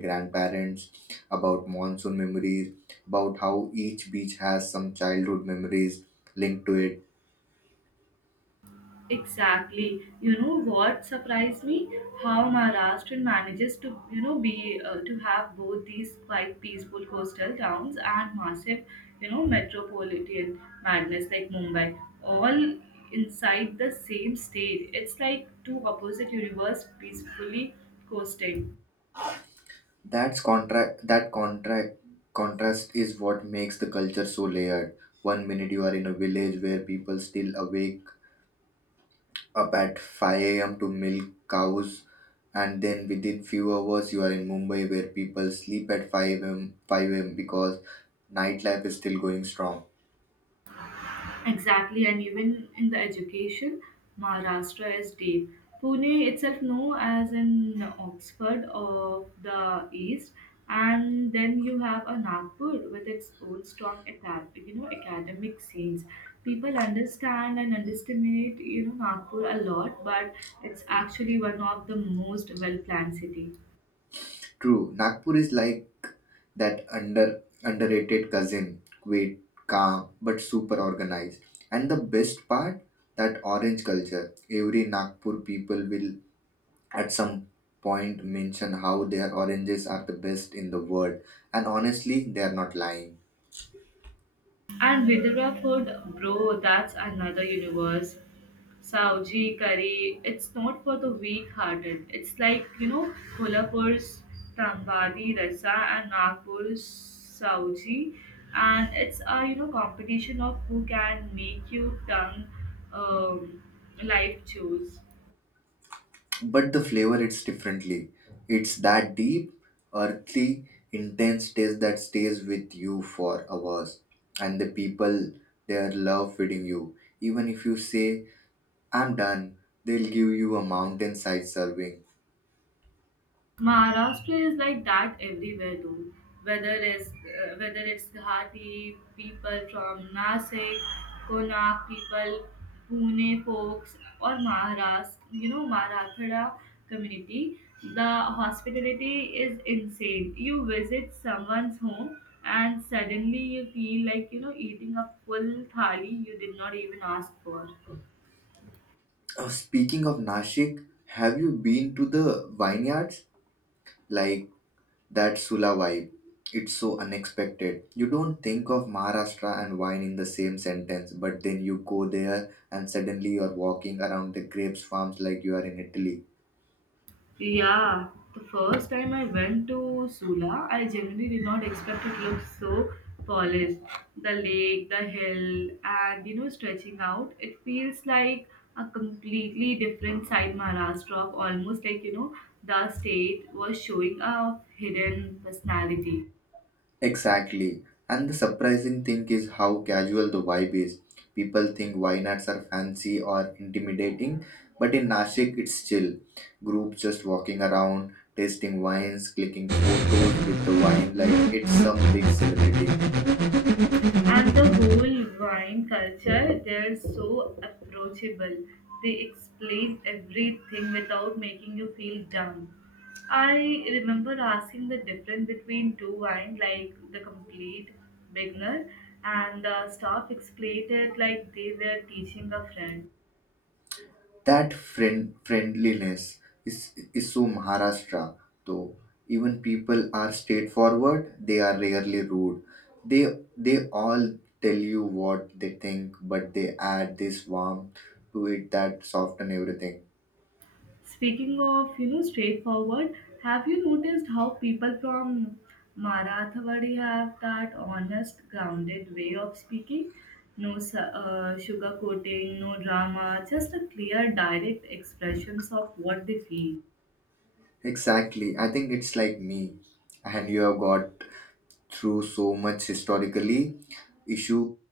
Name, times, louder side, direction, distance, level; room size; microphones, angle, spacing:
voice 1, 0.0-2.7 3.1-6.0 6.4-6.9 29.1-29.4 29.7-29.8 30.0-34.9 35.2-37.9 39.5-41.2 41.5-42.0 42.5-48.0 48.3-49.8 74.1-75.8 76.6-77.3 77.6-78.7 79.0-79.3 79.7-81.4 81.7-82.7 83.2-86.1 86.9-87.4 87.8-93.1 93.5-93.6 116.3-118.1 118.5-119.5 119.9-120.6 120.9-123.9 124.3-125.3 125.7-126.9 127.2-128.2 128.9-129.5 129.8-132.0 157.9-158.0 159.4-160.7 161.1-163.2 164.1-164.4 165.1-166.0 166.5-172.4 172.7-176.2 197.0-197.8 198.1-200.9 201.4-212.9 234.0-234.1 234.5-236.3 236.7-236.9 237.1-238.3 238.7-238.9 239.3-244.3 244.6-248.1 248.3-250.0 267.8-269.8 270.2-271.5 271.9-274.6, right 1 dB, 10° right, 2.8 m, -27 dB
voice 2, 8.6-28.7 50.7-53.9 54.2-55.5 55.8-73.5 94.7-114.9 133.6-136.1 136.4-142.5 142.9-147.5 147.8-157.7 158.6-158.7 177.4-183.0 183.3-196.2 213.9-233.0 251.2-255.6 256.0-266.8, right 2 dB, 65° right, 1.8 m, -29 dB
sound 1, 209.7-215.0, right 3 dB, 50° right, 1.3 m, -21 dB
9.0 x 6.2 x 4.2 m
head